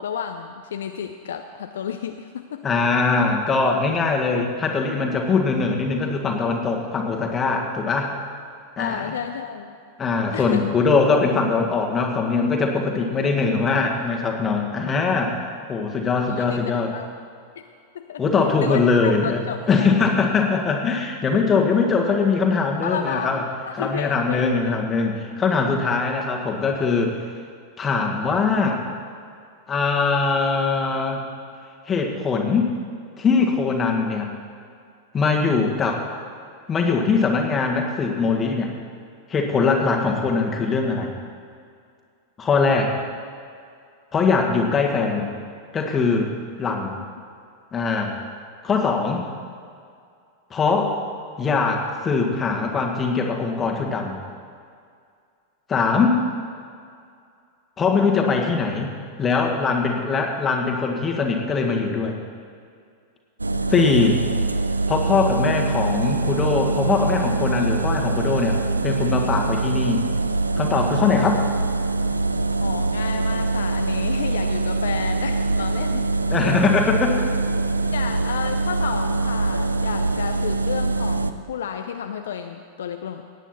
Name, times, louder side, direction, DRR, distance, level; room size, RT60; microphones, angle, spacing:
voice 1, 0.0-2.6 8.8-9.7 10.3-10.6 14.8-14.9 16.3-17.1 17.6-17.7 17.9-18.2 18.6-19.9 22.8-24.4 47.0-47.1 72.6-76.1 77.9-83.2, left 7 dB, 65° left, 6 dB, 0.6 m, -32 dB
voice 2, 2.6-8.1 8.8-9.0 10.0-15.3 15.7-16.9 18.2-19.4 19.7-23.4 23.8-27.1 27.8-28.8 29.7-31.2 31.9-32.7 33.2-34.3 35.1-36.0 36.7-38.7 39.3-41.1 42.4-42.9 44.1-45.3 45.7-46.3 46.6-46.9 47.7-48.1 48.6-49.3 50.5-51.0 51.4-54.2 55.7-56.2 57.8-58.9 59.2-62.2 63.7-64.2 64.9-68.6 68.8-70.0 70.6-71.4 76.3-77.2, left 4 dB, 20° left, 1 dB, 1.8 m, -21 dB
sound 1, 63.4-81.3, right 3 dB, 80° right, 0.5 m, -23 dB
17.5 x 9.2 x 4.4 m, 2.3 s
figure-of-eight pair, 90°, 0 cm